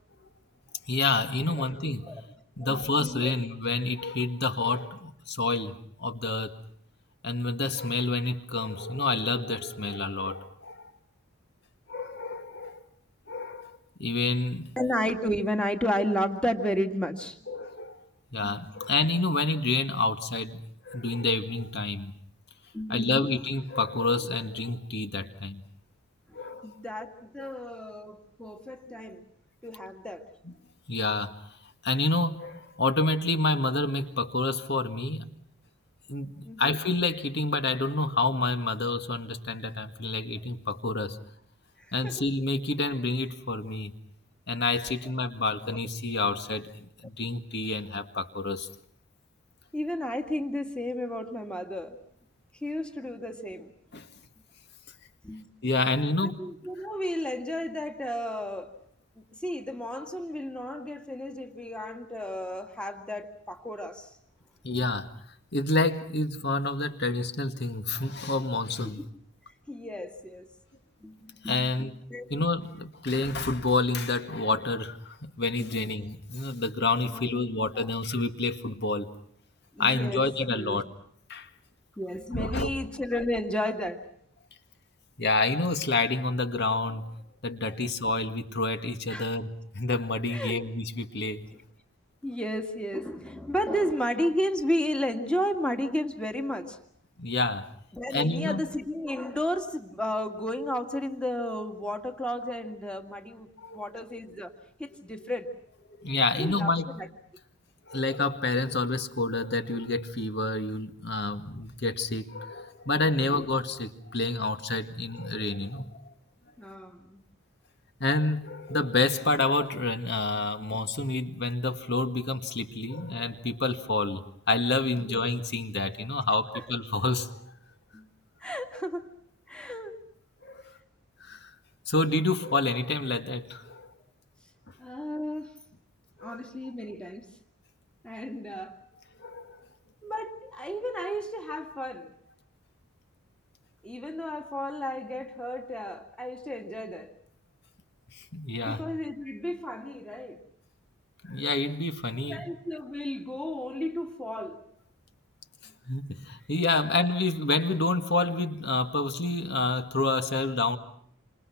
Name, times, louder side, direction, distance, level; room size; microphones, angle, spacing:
voice 1, 0.9-2.2 2.6-6.5 7.2-10.9 11.9-12.8 13.3-14.7 17.5-18.0 18.3-22.1 22.9-25.6 26.3-26.7 27.4-27.5 30.4-30.5 30.9-31.4 31.8-35.4 36.1-41.2 41.9-43.9 44.5-48.7 53.9-54.1 55.6-56.4 64.6-65.1 65.5-69.1 71.4-71.9 72.3-79.1 79.8-80.8 81.3-81.5 82.3-82.7 85.2-87.1 87.4-91.5 97.2-97.7 98.1-98.6 103.6-103.8 106.0-107.0 107.9-115.9 118.0-127.4 130.4-130.6 131.2-131.5 131.9-133.9 136.2-136.4 139.2-139.6 148.1-148.8 151.2-152.5 155.9-160.8, left 3 dB, 50° left, 1.9 m, -28 dB
voice 2, 2.6-3.3 14.8-17.4 18.4-18.8 22.7-23.3 26.6-29.3 29.6-30.3 36.4-36.7 42.0-42.2 45.0-45.1 49.7-52.0 52.6-53.7 55.2-55.5 56.2-58.7 59.4-64.1 69.0-69.1 69.7-70.5 71.0-71.7 72.1-72.3 75.6-75.7 77.1-77.4 77.7-77.9 79.8-80.8 81.9-84.1 87.6-87.8 89.1-89.3 90.3-90.6 92.2-96.8 97.9-103.5 103.7-104.5 104.8-105.5 106.4-106.7 107.0-107.1 113.3-113.4 116.6-117.2 125.0-125.2 126.5-126.6 127.9-128.1 128.4-129.0 129.5-130.0 134.8-135.5 136.2-137.2 138.0-138.8 140.0-142.1 143.8-147.1 148.6-150.4 152.3-154.6, equal, 5° left, 2.1 m, -33 dB
29.0 x 27.5 x 5.9 m
head